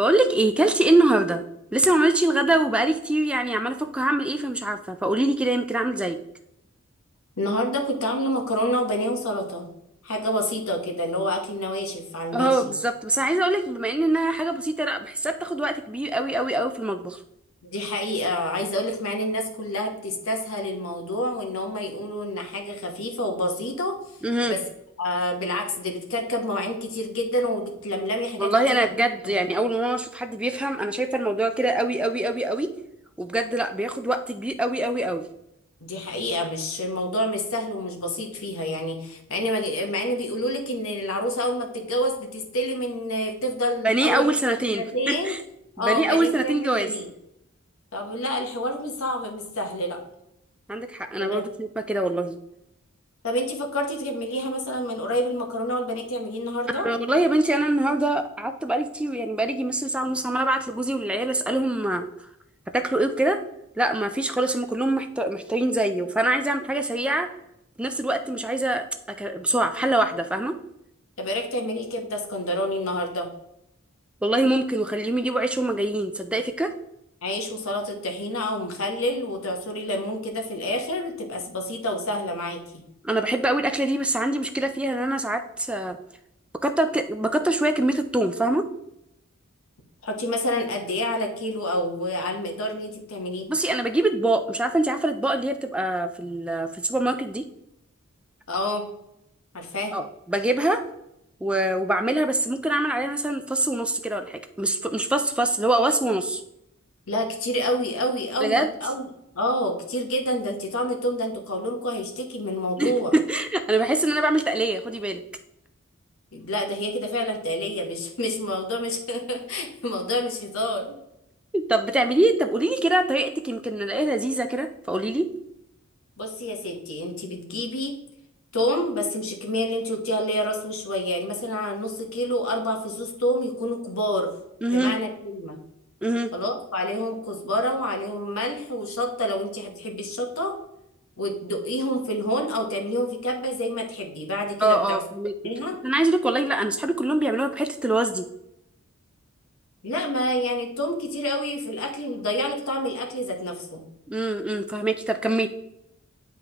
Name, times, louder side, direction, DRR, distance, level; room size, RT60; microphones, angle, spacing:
voice 1, 0.0-1.4 1.7-6.2 12.3-17.2 24.2-24.6 28.4-32.7 33.2-35.3 43.8-45.4 45.8-46.9 50.7-52.4 56.7-62.1 62.7-63.4 63.8-67.3 67.8-70.6 74.2-76.7 83.0-86.0 86.6-88.7 93.5-97.5 99.9-100.8 101.4-106.4 108.4-108.7 112.8-115.2 121.5-125.3 134.6-134.9 136.0-136.3 144.6-145.3 145.8-148.3 154.1-155.5, right 1 dB, 5° right, 7 dB, 0.3 m, -24 dB
voice 2, 7.4-9.7 10.0-12.7 17.7-24.0 24.5-24.6 25.0-28.9 29.2-29.4 35.8-45.4 45.8-47.1 47.9-50.0 51.2-51.4 53.2-56.9 71.2-73.3 77.2-82.8 90.0-93.5 98.5-98.9 99.5-99.9 107.1-109.0 109.3-113.1 116.3-121.0 126.2-127.9 128.5-134.3 134.7-135.6 136.3-140.5 141.2-145.0 145.4-145.8 149.8-153.8, equal, 85° left, 3 dB, 1.1 m, -28 dB
9.3 x 3.5 x 2.9 m, 0.82 s
head